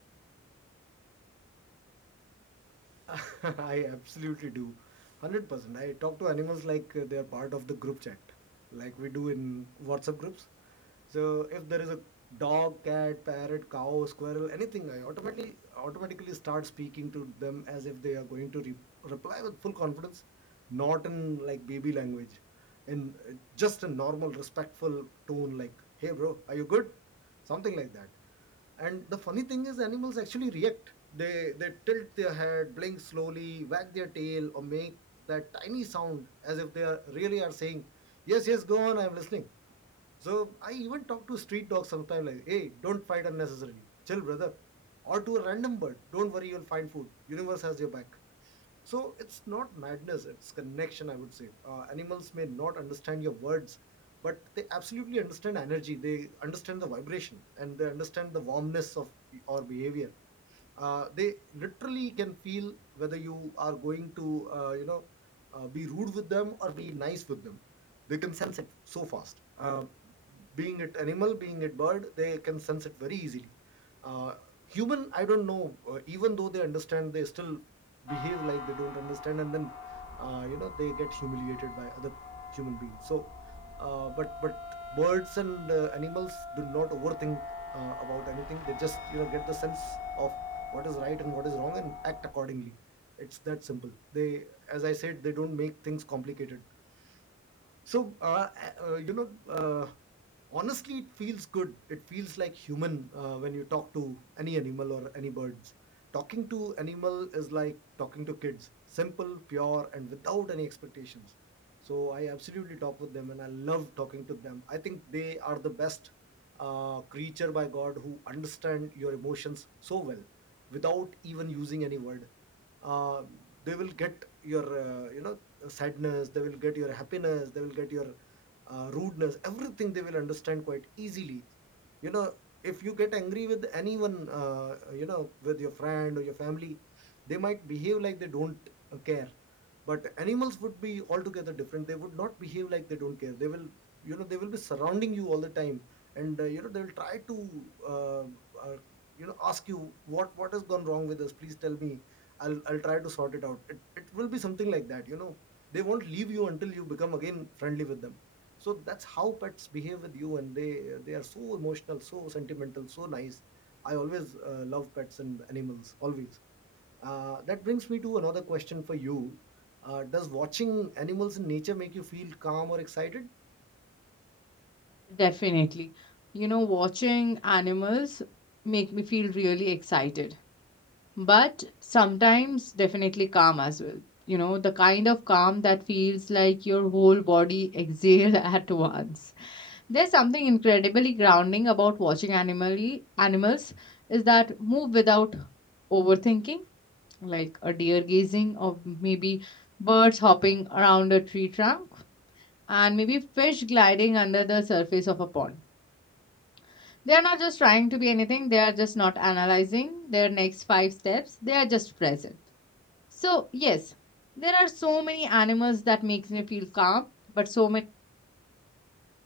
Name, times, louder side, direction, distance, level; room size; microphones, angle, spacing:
voice 1, 3.1-8.2 8.7-10.5 11.1-12.1 12.3-20.2 20.7-22.4 22.9-25.7 26.0-26.9 27.5-28.1 28.8-30.8 31.1-34.9 35.3-37.8 38.3-39.5 40.2-44.6 45.0-48.1 48.9-53.8 54.2-59.1 59.5-60.1 60.8-65.0 65.5-67.6 68.1-69.9 70.3-73.5 74.0-74.4 74.7-77.6 78.0-79.7 80.2-82.1 82.5-83.3 83.8-84.6 84.9-87.4 87.7-90.4 90.7-92.7 93.2-96.6 97.9-99.9 100.5-105.6 106.1-111.3 111.8-116.1 116.6-120.2 120.7-122.3 122.8-124.2 124.4-128.1 128.7-131.4 132.0-132.4 132.6-138.6 138.9-139.3 139.9-143.7 144.0-145.8 146.2-148.8 149.2-152.0 152.4-155.3 155.7-158.1 158.6-163.4 163.8-166.4 167.0-169.4 169.8-173.3, right 5 dB, 60° right, 0.4 m, -34 dB
sound 1, 78.1-92.3, left 5 dB, 80° left, 0.7 m, -41 dB
voice 2, 175.2-175.9 176.3-178.2 178.7-180.3 181.2-184.0 184.3-195.4 195.9-196.6 197.2-201.9 202.7-205.6 207.1-212.2 213.2-213.8 214.4-217.0 217.4-217.8, left 2 dB, 25° left, 0.4 m, -24 dB
2.8 x 2.7 x 2.4 m
head